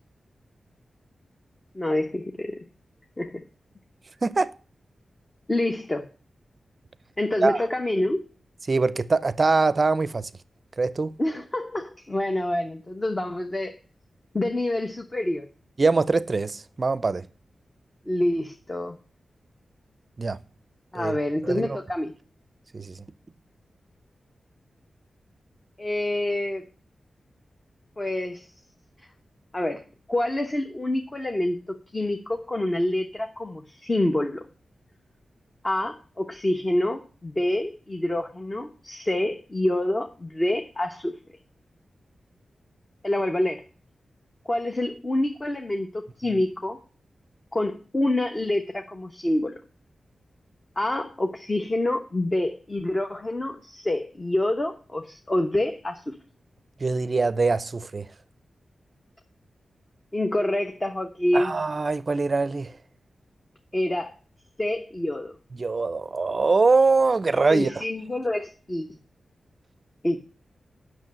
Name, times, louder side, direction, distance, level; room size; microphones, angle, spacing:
voice 1, 1.7-2.6 3.2-3.4 5.5-6.1 7.2-8.2 11.2-13.7 14.3-15.5 18.1-19.0 20.9-22.1 25.8-26.6 28.0-28.5 29.5-29.8 30.1-34.4 35.6-41.1 43.0-43.6 44.4-46.8 47.5-49.5 50.8-56.2 60.1-61.5 63.7-64.1 64.6-65.3 67.5-68.9 70.0-70.2, left 1 dB, 20° left, 1.0 m, -27 dB
voice 2, 4.2-4.5 7.4-7.6 8.7-10.3 10.8-11.1 15.8-17.2 20.2-20.4 20.9-21.2 21.5-21.7 22.7-23.0 56.8-58.1 61.3-62.7 65.5-67.7, right 3 dB, 40° right, 0.5 m, -23 dB
9.2 x 6.3 x 7.5 m
wide cardioid pair, 120°, 0 cm